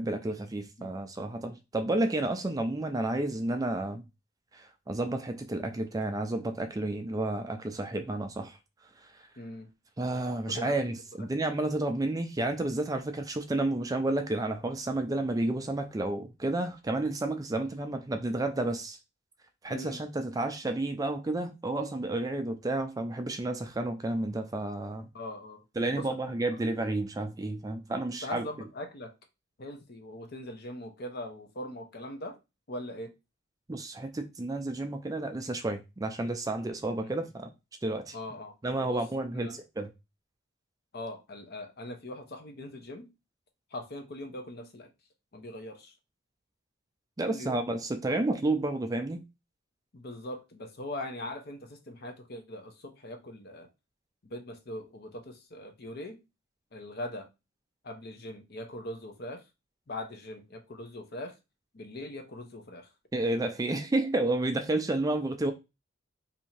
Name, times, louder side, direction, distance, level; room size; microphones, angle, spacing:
voice 1, 0.0-4.0 4.5-8.6 10.0-19.0 19.6-25.1 25.8-28.5 33.7-37.5 37.8-38.2 38.6-39.9 47.2-49.2 63.1-65.5, right 2 dB, 20° right, 0.4 m, -31 dB
voice 2, 9.4-9.7 10.5-10.7 19.7-20.0 25.1-25.6 25.9-26.1 26.5-26.6 27.9-29.1 29.6-32.4 32.7-33.1 37.0-37.3 38.1-39.0 39.3-39.6 40.9-43.1 43.7-44.9 45.3-45.9 47.3-47.6 49.9-53.7 54.2-56.2 56.7-57.3 57.8-59.4 59.9-61.4 61.7-62.9, left 1 dB, 50° left, 0.7 m, -41 dB
2.8 x 2.7 x 4.3 m
head